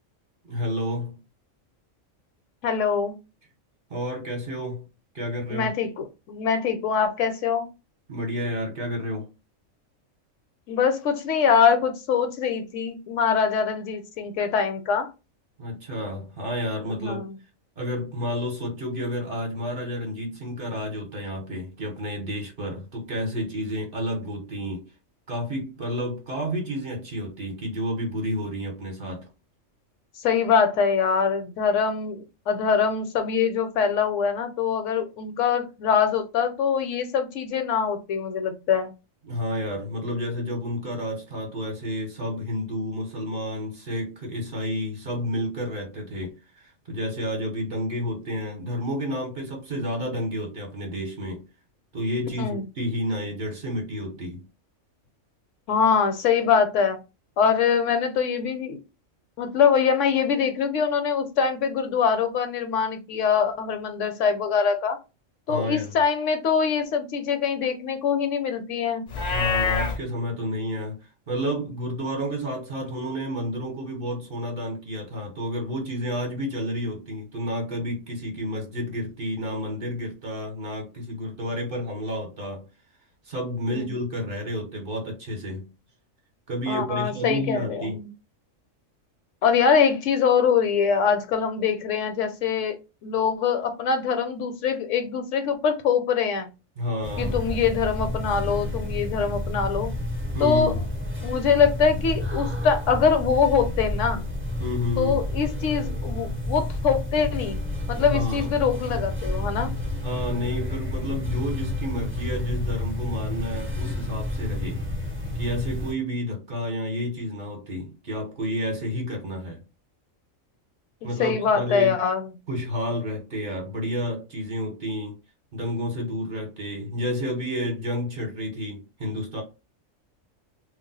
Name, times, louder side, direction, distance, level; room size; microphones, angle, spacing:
voice 1, 0.4-1.2 3.9-4.9 5.1-5.7 8.1-9.3 15.6-17.2 17.8-24.8 25.3-29.3 39.2-51.4 51.9-54.4 65.5-65.9 69.3-71.0 71.3-82.7 83.3-85.7 86.5-88.0 96.8-97.4 100.3-100.9 104.6-105.2 108.0-108.5 110.0-114.8 115.4-119.6 121.0-121.9 122.5-125.2 125.5-129.4, equal, 50° right, 0.9 m, -30 dB
voice 2, 2.6-3.1 5.5-7.7 10.7-15.1 16.9-17.4 30.2-38.9 52.4-52.6 55.7-57.0 57.4-58.8 59.4-65.0 65.5-69.0 83.7-83.9 86.7-88.1 89.4-96.5 97.2-99.9 100.4-100.7 101.2-104.2 105.0-107.6 107.9-109.7 121.2-122.3, left 6 dB, 75° left, 0.9 m, -23 dB
Livestock farm animals working animals, 69.1-70.0, left 5 dB, 50° left, 0.5 m, -25 dB
sound 1, 97.0-115.9, left 1 dB, 15° right, 0.4 m, -30 dB
2.3 x 2.1 x 3.9 m
omnidirectional pair, 1.3 m